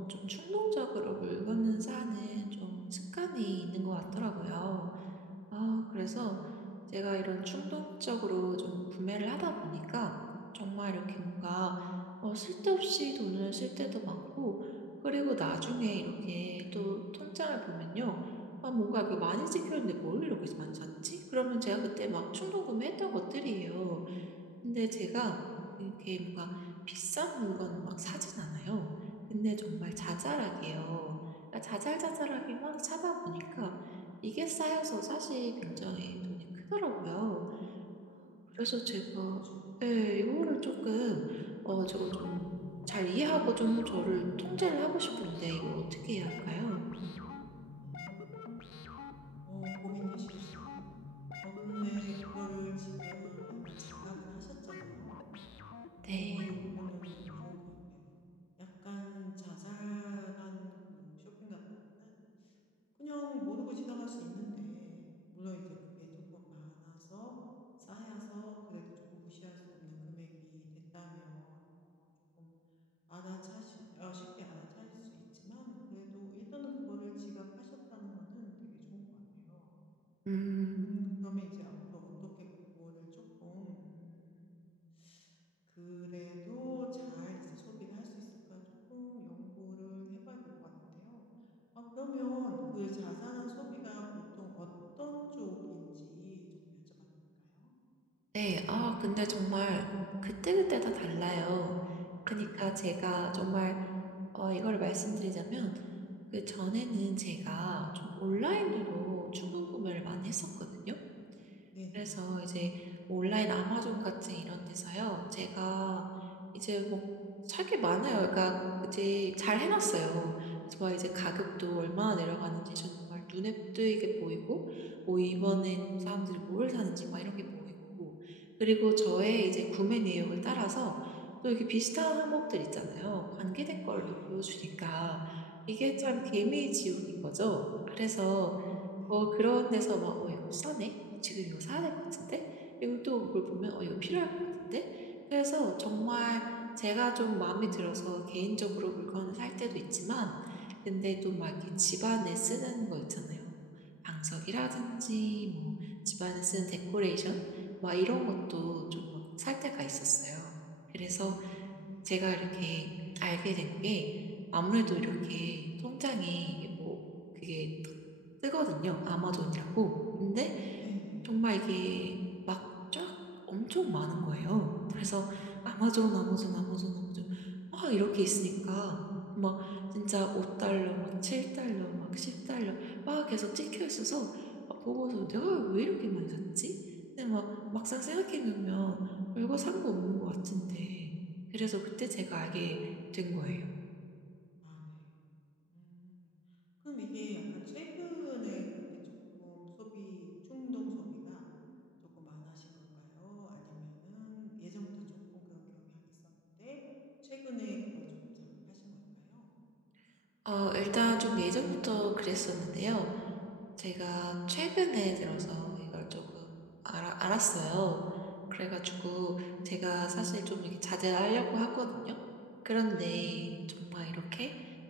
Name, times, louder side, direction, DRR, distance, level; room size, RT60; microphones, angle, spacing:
voice 1, 0.1-4.9 5.5-6.5 6.9-10.1 10.5-11.9 12.2-14.7 15.0-18.2 18.6-24.2 24.6-25.4 25.8-26.5 26.9-28.9 29.3-31.2 31.5-33.7 34.2-36.5 36.7-37.4 38.2-39.4 39.8-42.6 42.9-46.8 56.0-56.5 80.3-80.9 98.3-99.9 100.2-101.8 102.3-103.8 104.3-105.8 106.3-111.0 111.9-116.1 116.5-117.0 117.5-118.6 118.8-138.7 139.1-140.9 141.2-142.4 142.8-144.3 144.7-153.6 154.0-155.9 156.2-160.5 160.9-161.7 162.1-162.9 163.2-164.1 164.5-167.0 167.4-167.7 168.4-170.8 171.3-172.1 172.4-172.6 172.9-173.1 173.5-179.0 179.4-184.5 184.8-186.8 187.1-189.0 189.4-191.1 191.5-192.8 193.1-193.7 210.5-213.3 213.8-218.0 218.5-222.2 222.6-224.5, right 2 dB, 35° right, 7 dB, 0.6 m, -34 dB
voice 2, 6.0-6.7 24.9-25.9 38.5-39.7 47.8-48.6 49.5-50.8 51.4-55.2 56.1-58.1 58.6-62.1 63.0-65.0 65.3-65.6 66.0-67.3 67.9-68.8 69.1-70.6 70.9-71.6 72.4-72.5 73.1-79.7 80.7-82.1 82.6-83.1 83.4-84.7 85.0-85.3 85.8-88.6 88.9-91.2 91.7-94.7 95.0-96.8 97.4-97.7 102.3-102.7 111.7-112.1 133.8-134.4 135.9-136.3 137.0-137.1 138.4-139.1 161.3-162.1 170.8-171.3 194.6-195.1 195.7-196.3 196.8-198.8 199.4-201.5 202.2-206.8 207.3-209.5 213.9-214.1 219.2-220.1 222.9-223.4, equal, 25° left, 0 dB, 1.2 m, -46 dB
sound 1, 41.7-57.8, left 5 dB, 65° left, 0.4 m, -48 dB
11.5 x 9.1 x 3.3 m, 2.5 s
head